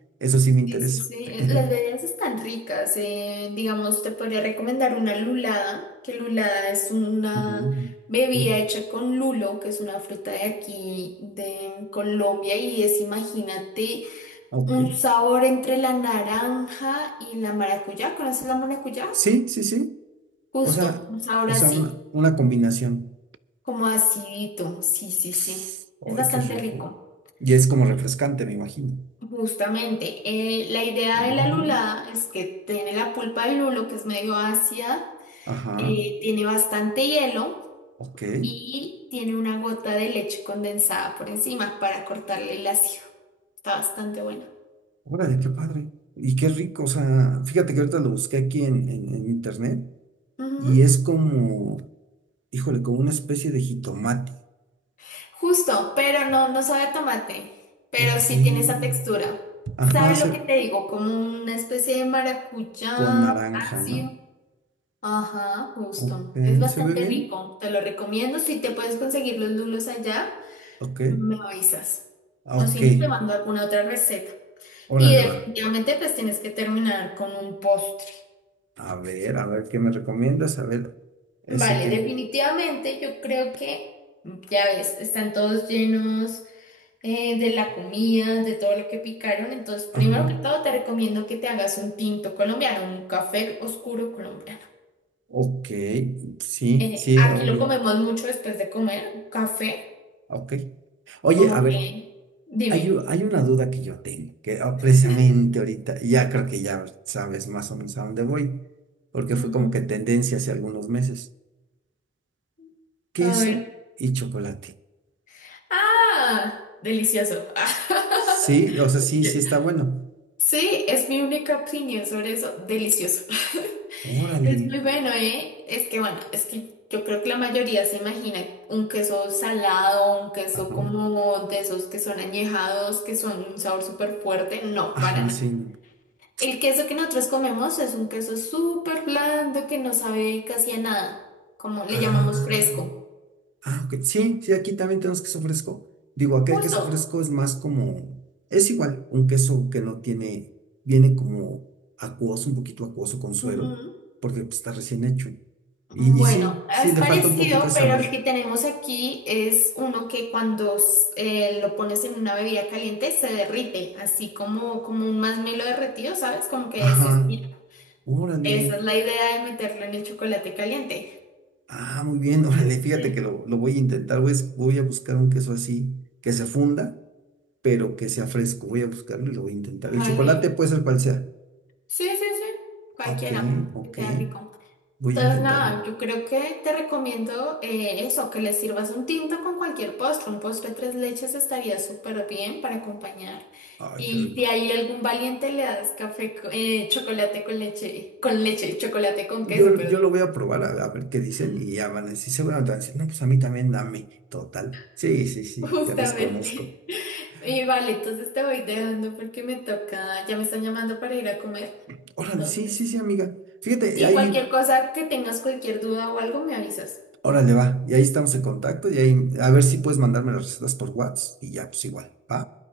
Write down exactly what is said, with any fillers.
Eso sí me Sí, sí, interesó. sí, las bebidas están ricas. Eh, digamos, te podría recomendar una lulada, que lulada es una Uh, bebida hecha con lulo, que es una fruta de aquí, de Colombia, y es, imagínate, ok. un sabor entre la naranja y la maracuyá. ¿Conoces la maracuyá? Sí, sí, sí. O Justo, sea, un sabor o sea, una, así, una combinación. como acidito. Sí, sí, sí. Es Ay, qué bastante rico. rico. Y es como refrescante, me imagino. Justamente, eh, la idea de la Mm, lulada es que tiene la pulpa del lulo, que es medio ácida, ajá, eh, tiene bastante hielo ok. y tiene una gota de leche condensada por encima para cortarle el ácido. Está bastante bueno. Órale, qué padre. Y qué rico. O sea, fíjate que ahorita lo busqué aquí en, en, en internet y Ujú. es como, híjole, como una especie de jitomate. Justo, pero no, no sabe a tomate, pero Ok. sí tiene esa textura. Ajá, ¿Sabe lo que se, te digo? Como una especie de con maracuyá naranja, ácido. ¿no? Ajá, Ok, justo. Es ¿se ve bastante bien? rico. Te lo recomiendo. Si te puedes conseguir los lulos allá, Ok. me avisas. O Ok. si no, te mando alguna otra receta. Y Órale, va. definitivamente pues tienes que terminar con un postre. A ver, a ver, ¿qué me recomiendas? A ver, ese Vale, que... definitivamente yo creo que, ya ves, están todos llenos eh, de la comida, de todo lo que picaron. Entonces, primero que Ajá. todo, te recomiendo que te hagas un tinto colombiano, un café oscuro colombiano. Ok, sí, Eh, sí, aquí lo obvio. comemos mucho después de comer café, Ok. Oye, a como ver, que, hay, u- dime. hay una duda que yo tengo, que ah, precisamente ahorita, y ya creo que ya sabes más o menos a dónde voy, porque fue como que tendencia hace algunos meses. A Queso ver. y chocolate. Ah, delicioso. Sí, o sea, sí, sí está bueno. Sí, es mi única opinión sobre eso. Delicioso. Órale. Es muy bueno, ¿eh? Es que bueno, es que yo creo que la mayoría se imagina un queso salado, un queso Ajá. como de esos que son añejados, que son un sabor súper fuerte. No, para Ajá, nada. sí. No. El queso que nosotros comemos es un queso súper blando que no sabe casi a nada, como le llamamos Ah, fresco. ah, ok. Sí, sí, aquí también tenemos queso fresco. Digo, acá el Justo. queso fresco es más como, es igual, un queso que no tiene, viene como acuoso, un poquito acuoso con suero, Ujú. porque pues, está recién hecho. Y, y Bueno, sí, sí, es le falta un poquito de parecido, pero el sabor. que tenemos aquí es uno que cuando eh, lo pones en una bebida caliente se derrite, así como, como un masmelo derretido, ¿sabes? Como que se Ajá, estira. Esa órale. es la idea de meterlo en el chocolate caliente. Ah, muy bien, órale, fíjate que Sí. lo, lo voy a intentar, voy, a voy a buscar un queso así, que se funda, pero que sea fresco, voy a buscarlo y lo voy a intentar. El chocolate Vale. puede ser cual sea. Sí, sí, sí. Ok, Cualquiera, que ok, queda rico. voy a Entonces, intentarlo. nada, yo creo que te recomiendo eh, eso, que le sirvas un tinto con cualquier postre. Un postre tres leches estaría súper bien para acompañar. Ay, qué Y si rico. hay algún valiente, le das café, co- eh, chocolate con leche, con leche, chocolate con queso, Yo, yo lo perdón. voy a probar a, a ver qué dicen y ya van a decir, seguramente van a decir, no, pues a mí también dame, total. Sí, sí, sí, ya los conozco. Justamente. Y vale, entonces te voy dejando porque me toca, ya me están llamando para ir a comer. Órale, sí, sí, Entonces, sí, amiga. Fíjate, si cualquier ahí, cosa que tengas, cualquier duda o algo, me avisas. órale, va. Y ahí estamos en contacto y ahí, a ver si puedes mandarme las recetas por WhatsApp y ya, pues igual, ¿va?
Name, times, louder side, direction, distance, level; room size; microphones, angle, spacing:
voice 1, 0.2-1.8 7.3-7.9 8.3-8.5 14.5-15.0 19.1-20.0 20.6-21.1 21.5-23.2 25.3-25.8 26.0-26.8 27.4-29.1 31.2-31.8 35.5-36.1 38.0-38.6 45.1-49.9 50.6-51.9 52.5-54.4 58.0-59.1 59.8-60.4 63.0-64.1 66.0-67.3 70.8-71.4 72.5-73.2 74.9-75.4 78.8-80.9 81.5-82.0 89.9-90.5 95.3-97.7 100.3-100.8 101.1-101.9 102.7-108.7 109.1-111.3 113.1-113.7 114.0-114.7 118.5-120.1 124.0-124.8 130.7-131.0 135.0-135.8 141.9-142.8 143.6-145.8 146.2-148.2 148.5-150.5 150.9-151.6 152.0-153.7 154.2-155.4 155.9-158.1 166.8-167.5 168.1-168.7 171.7-177.0 177.6-181.3 183.0-184.3 185.0-185.7 193.8-194.4 199.5-206.7 207.5-207.6 211.9-214.4 217.2-222.4, right 4 dB, 80° right, 0.5 m, -23 dB
voice 2, 1.1-7.7 8.1-14.4 14.7-19.2 20.5-21.8 23.6-25.7 26.1-27.0 29.2-37.6 38.4-43.1 43.6-44.4 50.4-50.8 55.0-57.5 57.9-59.4 59.9-64.2 65.0-70.8 71.1-72.0 72.6-74.3 74.6-75.3 75.5-78.2 81.5-83.9 84.2-86.4 87.0-94.6 96.8-99.8 101.4-101.9 102.5-102.9 105.0-105.2 109.3-109.8 112.6-112.7 113.2-113.6 115.3-118.5 119.2-119.4 120.4-135.3 136.4-141.2 141.6-142.9 146.5-146.9 153.4-153.9 156.0-167.4 167.7-167.8 168.4-171.1 172.6-172.7 172.9-173.1 179.8-180.4 181.9-182.6 183.0-183.4 183.8-184.5 185.1-199.9 204.7-204.8 205.6-211.7 212.4-212.5 214.0-216.9, left 2 dB, 45° left, 1.6 m, -25 dB
22.0 x 11.5 x 2.7 m
head